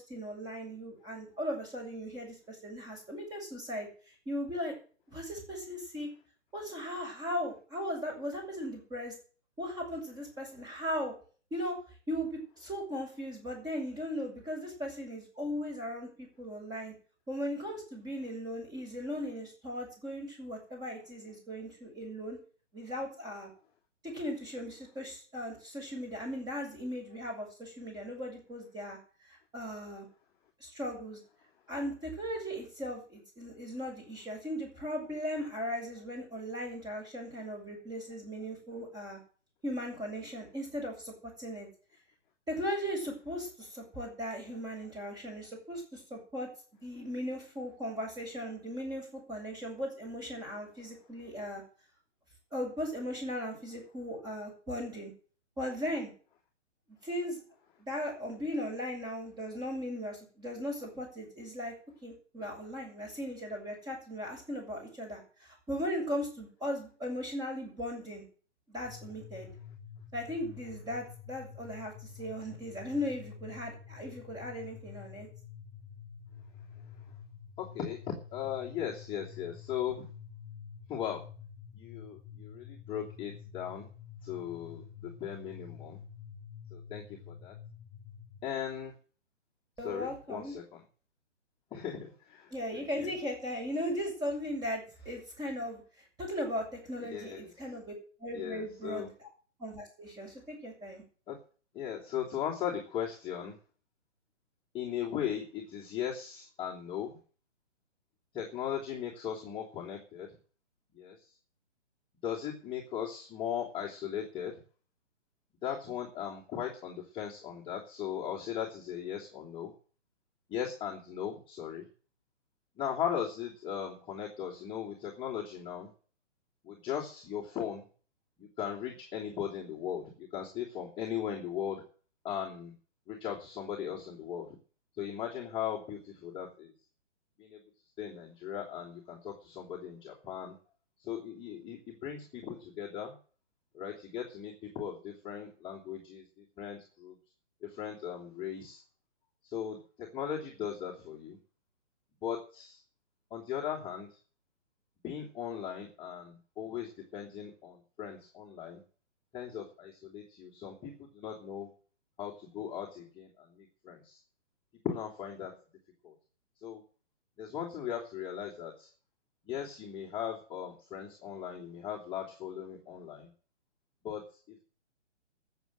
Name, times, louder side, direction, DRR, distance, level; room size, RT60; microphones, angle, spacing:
voice 1, 0.0-3.9 4.3-4.7 5.1-6.1 6.5-9.1 9.6-11.1 11.5-11.8 12.1-16.9 17.3-22.4 22.7-23.5 24.0-29.0 29.2-30.1 30.6-31.2 31.7-39.2 39.6-41.7 42.5-46.5 46.8-51.6 52.5-55.1 55.6-56.1 57.0-57.4 57.8-61.7 62.0-68.2 68.7-69.5 70.1-75.3 89.8-90.6 92.5-97.9 98.2-99.3 99.6-101.0, equal, 10° right, 1 dB, 7.2 m, -38 dB
sound 1, 68.8-88.4, left 7 dB, 35° left, 1.7 m, -49 dB
voice 2, 77.6-80.0 80.9-81.2 81.7-83.9 84.2-86.0 86.7-87.5 88.4-88.9 89.8-90.8 91.7-93.1 97.0-97.4 98.3-99.1 101.3-101.4 101.7-103.6 104.7-107.2 108.3-110.3 110.9-111.3 112.2-114.6 115.6-119.7 120.5-121.9 122.8-125.9 126.6-127.8 128.4-131.8 132.2-132.7 133.1-134.5 135.0-136.7 137.4-137.6 138.0-140.5 141.0-143.1 143.7-147.1 147.6-148.8 149.4-151.4 152.2-152.8 153.3-154.2 155.0-158.8 159.3-161.7 162.2-164.2 164.8-165.5 166.0-166.1 166.6-166.8 167.4-168.9 169.4-173.3 174.0-174.6, left 9 dB, 15° left, -5 dB, 3.0 m, -38 dB
14.0 x 8.0 x 7.9 m, 0.39 s
figure-of-eight pair, 135°, 36 cm